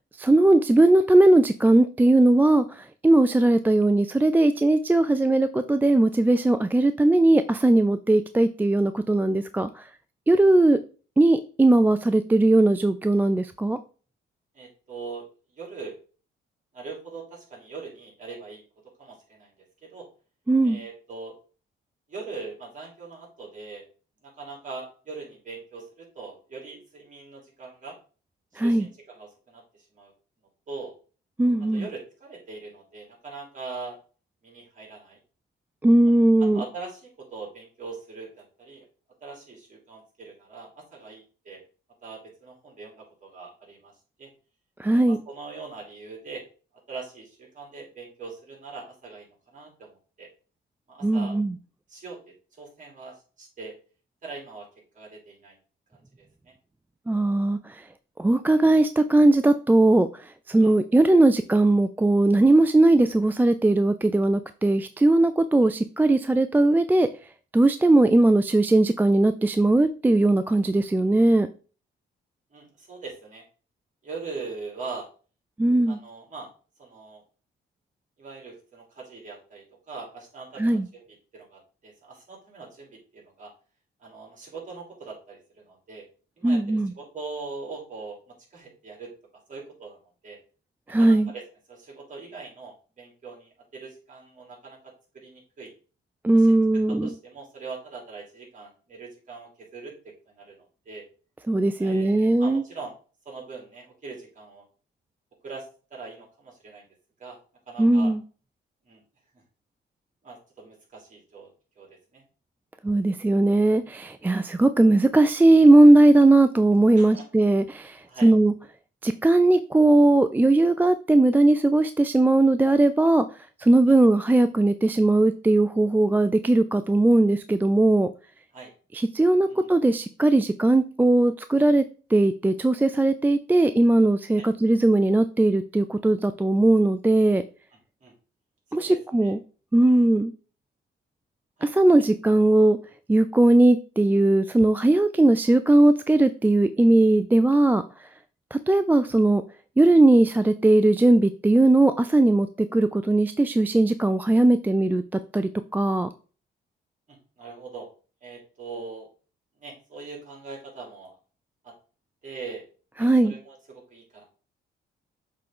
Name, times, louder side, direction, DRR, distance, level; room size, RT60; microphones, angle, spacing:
voice 1, 0.2-9.9 10.3-10.8 11.2-13.8 20.5-20.8 28.6-28.9 31.4-31.9 35.8-36.6 44.8-45.2 51.0-51.5 57.1-57.8 58.2-67.1 67.5-71.5 75.6-76.0 80.6-80.9 86.4-86.9 90.9-91.3 96.2-97.1 101.5-102.6 107.8-108.2 112.8-118.5 119.0-123.3 123.6-128.1 128.9-131.8 132.1-137.4 138.7-139.4 139.7-140.3 141.6-142.8 143.1-148.1 148.5-149.4 149.8-156.1 163.0-163.4, right 2 dB, 10° right, 10 dB, 0.3 m, -19 dB
voice 2, 14.5-15.3 15.5-16.0 16.7-18.6 19.0-19.5 19.8-20.1 20.6-21.3 22.1-23.8 24.2-27.9 28.5-29.6 29.9-30.1 30.7-30.9 31.7-34.0 34.4-35.2 36.0-36.1 36.4-38.8 39.2-41.6 42.0-43.9 44.2-44.3 44.9-46.4 46.9-50.3 50.9-51.4 51.9-53.7 54.2-54.7 54.9-55.5 55.9-56.5 60.6-60.7 72.5-73.4 74.0-75.1 75.9-76.5 76.8-77.2 78.2-81.0 81.3-83.5 84.0-86.0 86.4-88.2 88.5-89.1 89.5-90.0 90.2-90.4 91.0-91.4 91.7-95.7 96.3-100.5 100.8-101.0 101.8-102.9 103.2-104.6 105.4-106.9 107.2-107.4 107.7-108.1 108.9-109.0 110.2-111.5 111.7-112.2 116.9-117.2 118.1-118.3 123.9-124.0 128.5-128.7 129.5-129.7 134.4-134.5 138.0-138.1 138.8-139.3 139.9-140.0 141.6-141.7 157.1-157.9 158.2-159.1 159.6-161.1 161.6-161.7 162.2-162.6 163.0-164.2, right 4 dB, 40° right, -3 dB, 3.4 m, -41 dB
7.4 x 3.8 x 3.7 m, 0.38 s
cardioid pair, 90°, 20 cm